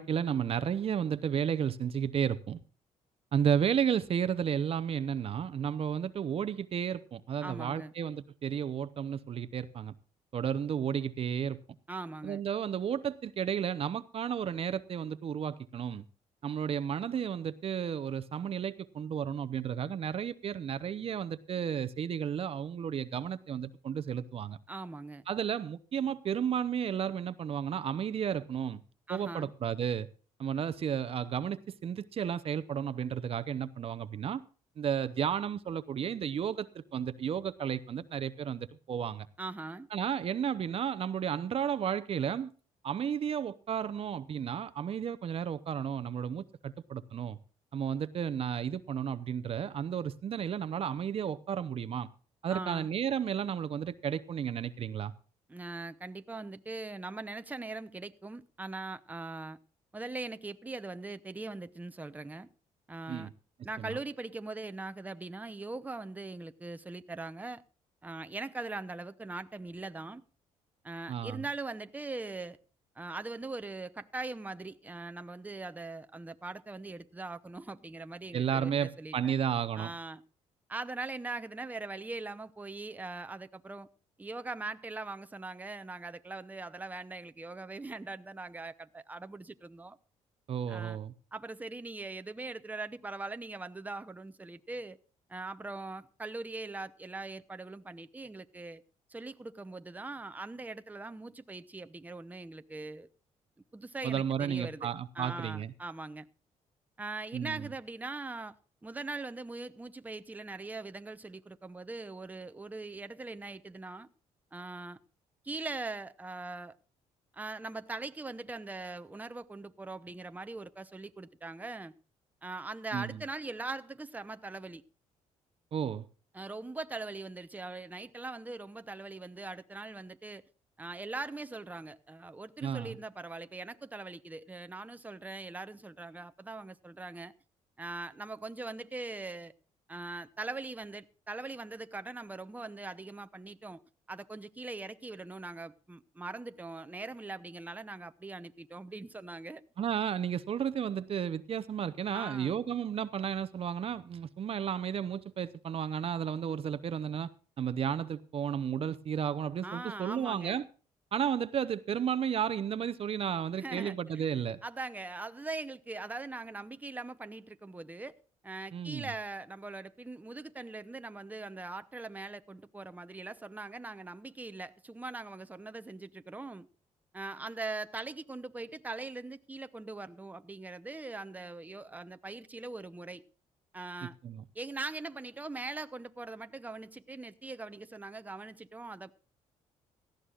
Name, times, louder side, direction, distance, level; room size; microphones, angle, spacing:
voice 1, 0.0-2.6 3.3-9.9 10.3-11.6 12.2-16.0 16.4-24.6 25.3-28.8 29.1-30.1 30.4-34.4 34.8-39.3 39.9-42.5 42.8-47.4 47.7-52.1 52.4-55.1 63.1-63.3 63.8-64.0 71.1-71.4 78.3-79.9 90.5-91.1 104.0-105.7 107.3-107.7 122.9-123.2 125.7-126.1 132.6-133.0 149.8-157.3 157.6-160.6 161.1-164.6 168.7-169.1 184.0-184.4, right 8 dB, 50° right, 0.7 m, -33 dB
voice 2, 7.4-7.9 11.9-12.4 24.7-25.2 29.1-29.5 39.4-39.9 52.5-52.9 55.5-59.6 59.9-62.5 62.9-63.3 63.6-67.6 68.0-70.2 70.8-72.6 73.0-79.5 79.8-80.2 80.7-83.9 84.2-90.0 90.7-91.0 91.3-95.0 95.3-98.8 99.1-103.1 103.7-106.3 107.0-108.6 108.8-114.1 114.5-115.0 115.4-116.8 117.3-121.9 122.4-124.8 126.3-130.4 130.8-137.3 137.8-139.5 139.9-143.8 144.1-149.6 152.1-152.5 159.6-160.6 163.6-164.2 164.6-168.1 168.4-176.7 177.1-183.2 183.7-184.2 184.5-189.2, right 3 dB, 10° right, 0.8 m, -41 dB
18.0 x 14.5 x 2.4 m
cardioid pair, 105°, 13 cm